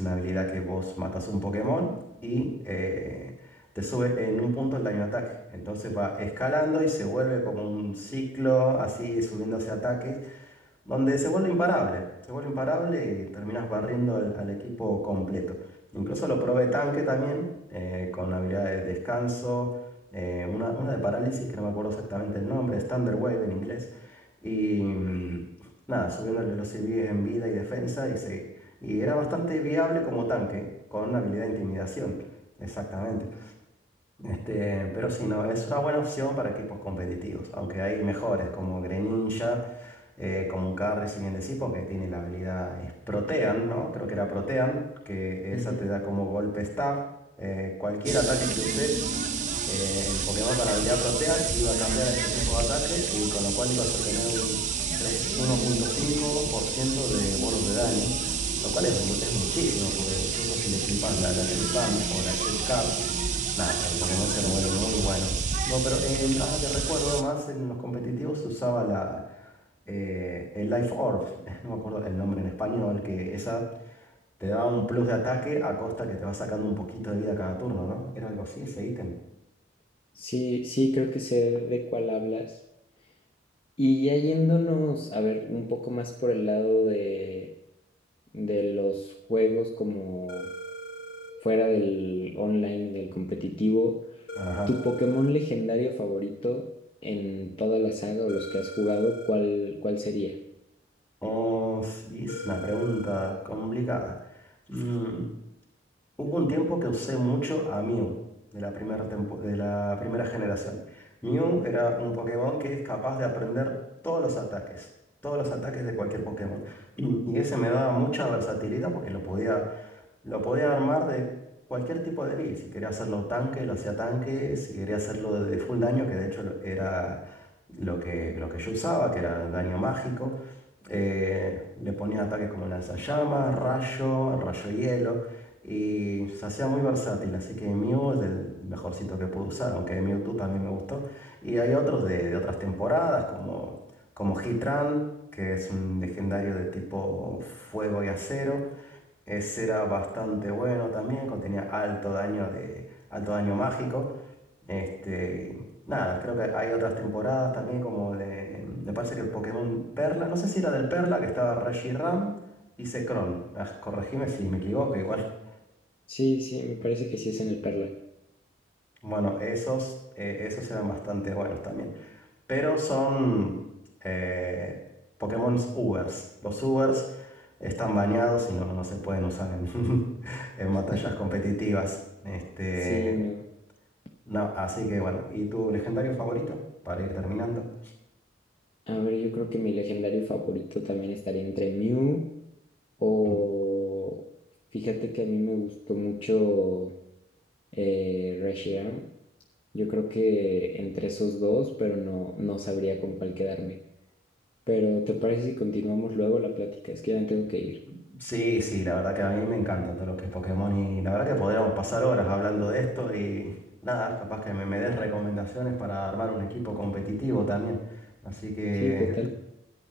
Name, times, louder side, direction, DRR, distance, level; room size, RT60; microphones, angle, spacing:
voice 1, 0.0-2.0 2.2-10.5 10.8-15.6 15.9-19.7 20.1-25.4 25.9-28.4 28.8-32.2 32.6-33.5 34.2-47.0 47.4-49.2 49.7-54.6 55.0-63.2 63.6-65.4 65.6-69.5 69.9-74.0 74.4-79.1 94.4-94.7 101.2-104.1 104.7-105.3 106.2-108.1 108.5-113.7 114.0-114.9 115.2-121.3 121.7-127.5 127.8-130.5 130.8-143.7 144.2-145.0 145.3-149.0 149.3-152.8 153.1-154.1 154.7-162.3 162.8-165.2 169.0-172.2 172.5-173.6 174.0-174.8 175.2-183.2 184.3-186.6 186.8-187.6 193.3-193.4 207.9-213.5 213.8-217.8 218.2-219.3, equal, 10° left, -1 dB, 3.0 m, -29 dB
voice 2, 45.5-45.9 80.1-82.6 83.8-87.5 88.3-90.5 91.4-94.0 94.7-96.7 97.0-100.4 166.1-167.9 180.9-181.0 182.8-183.4 188.9-192.3 193.0-194.2 194.7-196.9 197.7-199.1 199.7-203.8 204.7-207.8 218.8-219.3, left 1 dB, 30° left, 3 dB, 1.0 m, -27 dB
sound 1, 48.1-67.2, right 6 dB, 40° right, 0.8 m, -29 dB
sound 2, 90.3-91.3 94.3-95.3 98.3-99.3 102.3-103.3, equal, 80° left, 3.0 m, -39 dB
13.0 x 10.5 x 5.4 m, 0.87 s
head